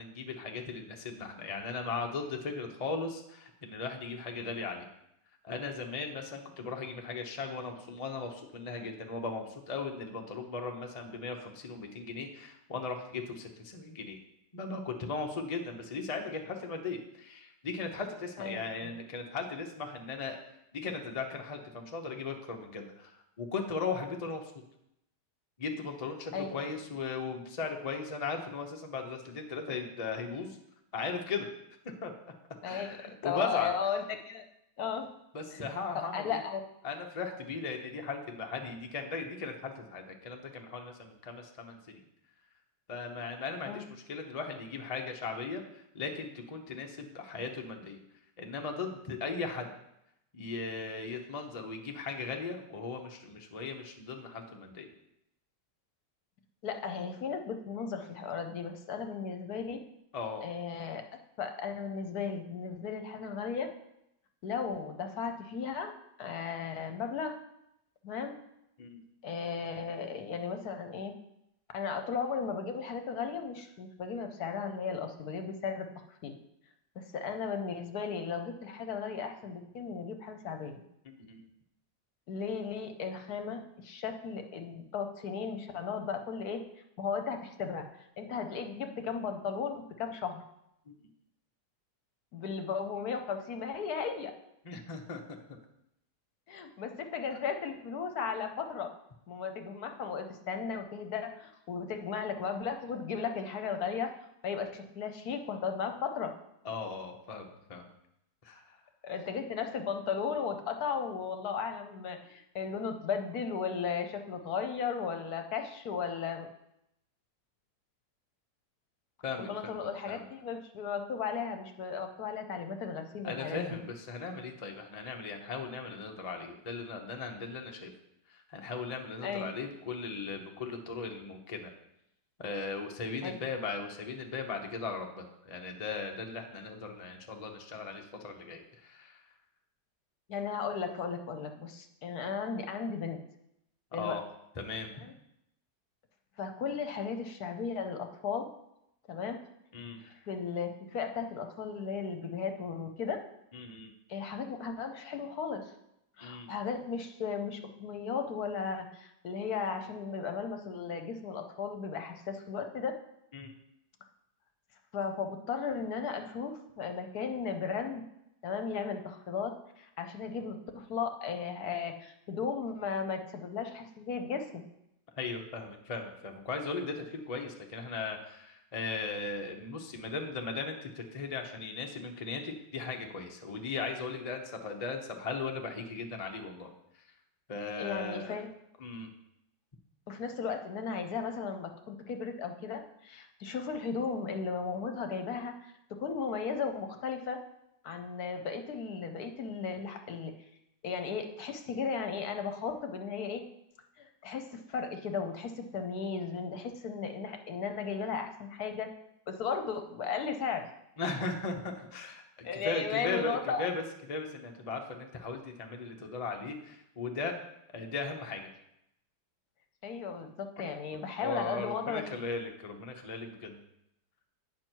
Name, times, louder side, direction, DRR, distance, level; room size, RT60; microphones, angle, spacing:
voice 1, 0.0-4.9 5.4-14.2 14.5-20.4 20.7-24.5 25.6-30.6 30.9-31.5 31.8-32.1 32.6-33.7 35.3-36.4 36.8-42.0 42.9-43.8 44.1-48.0 48.4-49.7 50.3-54.9 60.1-60.4 68.8-69.0 81.0-81.4 90.9-91.0 94.6-95.2 106.6-107.9 108.4-108.8 119.2-119.8 120.1-120.2 123.2-127.9 128.3-131.7 132.4-139.2 143.9-144.2 144.6-145.1 149.7-150.0 153.5-153.9 156.2-156.5 163.3-163.5 175.2-186.7 187.5-188.4 188.8-189.1 211.0-217.4 217.7-218.5 220.6-220.7 220.9-223.6, left 4 dB, 35° left, 3 dB, 0.6 m, -38 dB
voice 2, 18.4-18.9 26.3-26.6 32.6-34.4 34.8-35.1 35.5-35.6 35.9-36.7 43.6-43.9 56.6-59.8 60.4-61.0 61.4-63.7 64.4-65.9 66.2-67.4 68.0-68.4 69.2-71.2 71.7-76.4 77.0-80.8 82.3-86.6 87.0-87.9 88.2-90.4 92.3-94.3 96.5-98.9 99.3-104.1 104.4-106.3 109.0-116.5 119.4-123.8 129.2-129.5 133.2-133.4 140.3-143.2 143.9-144.2 145.0-145.1 146.4-148.5 149.1-149.4 150.0-153.2 154.1-155.7 156.2-163.0 164.9-168.0 168.4-174.6 187.8-188.5 190.1-197.4 197.8-200.3 200.8-203.5 204.0-208.9 209.3-210.7 212.4-213.7 219.8-222.1, left 6 dB, 70° left, 6 dB, 1.2 m, -35 dB
9.3 x 5.9 x 4.5 m, 0.81 s
omnidirectional pair, 1.8 m